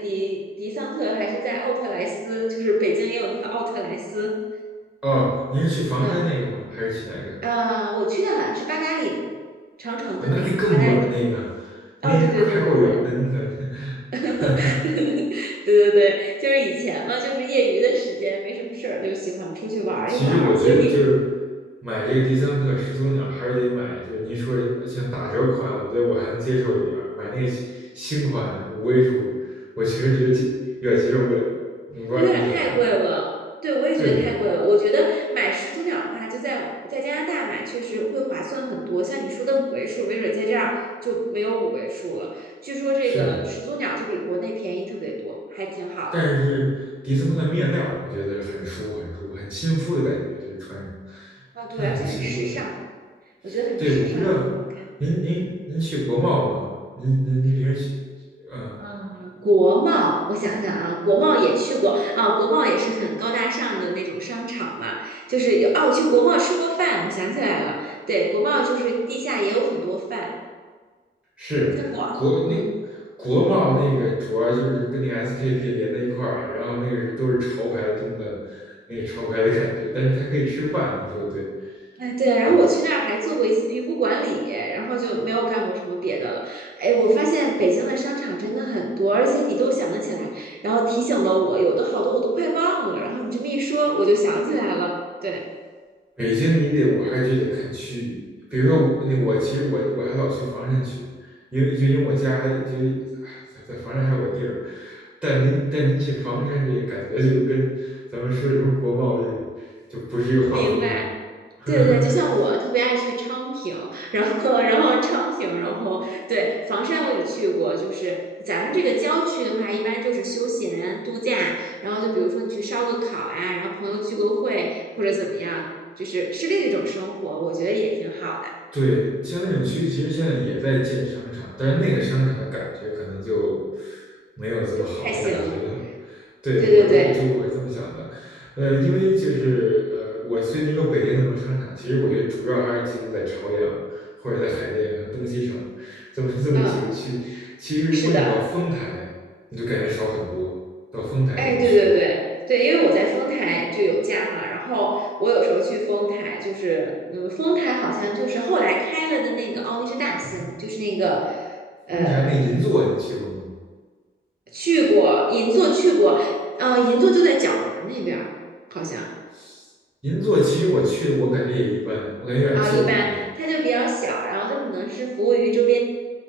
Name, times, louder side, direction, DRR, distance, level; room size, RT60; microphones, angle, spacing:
voice 1, 0.0-4.4 6.0-6.2 7.4-9.2 9.8-11.0 12.0-13.0 14.1-21.0 32.2-33.3 33.6-46.2 51.6-52.8 53.4-54.3 54.8-54.9 58.8-70.4 71.8-72.2 72.5-72.7 82.0-95.5 110.5-111.1 111.7-128.6 135.0-135.6 136.6-137.2 146.5-146.8 147.9-148.4 151.4-161.6 161.9-162.3 164.5-168.3 168.7-169.1 172.5-175.8, right 2 dB, 55° right, 0 dB, 0.6 m, -23 dB
voice 2, 5.0-7.4 10.2-14.0 14.4-14.9 20.1-21.2 21.8-30.5 30.8-31.5 31.9-32.8 34.0-34.2 43.1-43.3 46.1-51.3 51.7-52.6 53.5-54.5 55.0-56.7 57.0-58.0 58.3-58.8 71.4-72.6 73.2-81.5 96.2-98.2 98.5-109.4 109.9-111.0 111.6-112.2 128.7-134.1 134.4-135.8 136.1-149.1 149.5-150.5 150.9-151.6 161.9-163.4 169.3-169.6 170.0-173.1, equal, 5° right, -7 dB, 1.0 m, -23 dB
2.9 x 2.5 x 4.2 m, 1.4 s
wide cardioid pair, 75°, 19 cm